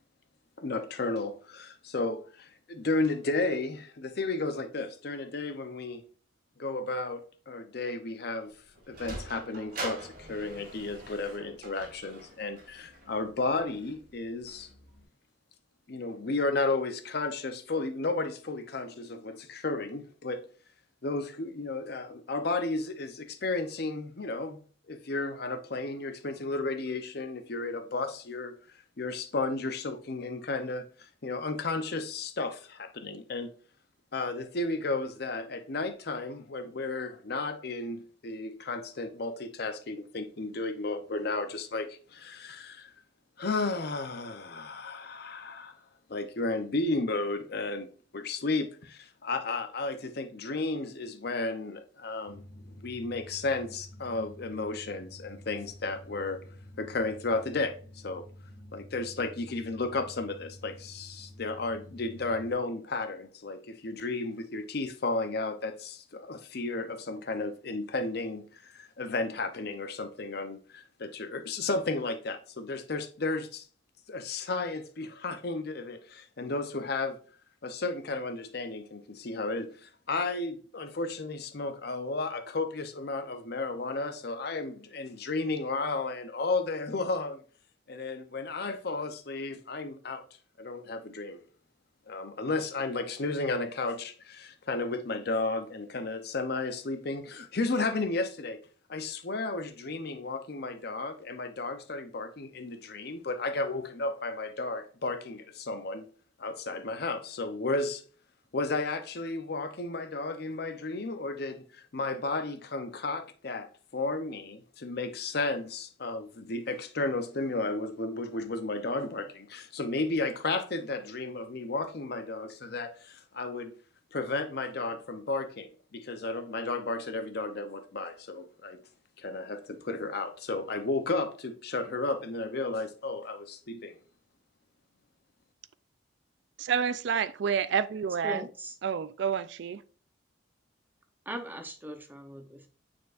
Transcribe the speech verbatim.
nocturnal. So during the day, the theory goes like this. During the day when we go about our day, we have events happening, thoughts occurring, ideas, whatever, interactions, and our body is, you know, we are not always conscious, fully, nobody's fully conscious of what's occurring, but those who, you know, uh, our body is, is experiencing, you know, if you're on a plane, you're experiencing a little radiation. If you're in a bus, you're you're a sponge, you're soaking in kind of, you know, unconscious stuff happening. And uh, the theory goes that at nighttime, when we're not in the constant multitasking, thinking, doing mode, we're now just like, like you're in being mode and we're asleep. I, I, I like to think dreams is when um, we make sense of emotions and things that were occurring throughout the day. So, like, there's like you can even look up some of this. Like, there are there are known patterns. Like, if you dream with your teeth falling out, that's a fear of some kind of impending event happening or something on that you're or something like that. So there's there's there's a science behind it, and those who have a certain kind of understanding can, can see how it is. I unfortunately smoke a lot, a copious amount of marijuana, so I am in dreaming land all day long. And then when I fall asleep, I'm out. I don't have a dream. Um, unless I'm like snoozing on a couch, kind of with my dog and kind of semi-sleeping. Here's what happened to me yesterday. I swear I was dreaming walking my dog, and my dog started barking in the dream, but I got woken up by my dog barking at someone outside my house. So was was I actually walking my dog in my dream, or did my body concoct that for me to make sense of the external stimuli, was, which, which was my dog barking? So maybe I crafted that dream of me walking my dog so that I would prevent my dog from barking, because I don't. My dog barks at every dog that walks by, so I kind of have to put her out. So I woke up to shut her up, and then I realized, oh, I was sleeping. So it's like we're everywhere. Sense. Oh, go on, She. I'm Astro traveled with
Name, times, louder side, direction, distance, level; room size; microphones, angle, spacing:
voice 1, 0.6-6.0 6.6-8.5 8.9-14.7 15.9-20.4 21.0-24.6 24.9-28.5 29.0-30.9 31.2-33.5 34.1-42.9 43.4-45.8 46.1-47.9 48.1-52.4 52.8-56.4 56.8-58.3 58.7-73.7 74.1-77.2 77.6-87.4 87.9-90.3 90.6-91.4 92.1-98.6 98.9-106.1 106.4-108.0 108.5-111.6 111.9-123.7 124.1-128.8 129.2-134.0, left 3 dB, 55° left, 0.7 m, -33 dB
Sliding door, 8.5-15.0, right 1 dB, 45° right, 2.6 m, -44 dB
sound 1, 52.3-62.5, left 1 dB, 15° left, 2.7 m, -50 dB
voice 2, 136.6-138.4 138.8-139.8, right 7 dB, 65° right, 0.3 m, -29 dB
voice 3, 138.2-138.7 141.3-142.7, right 1 dB, 10° right, 0.7 m, -39 dB
9.3 x 4.4 x 2.5 m
head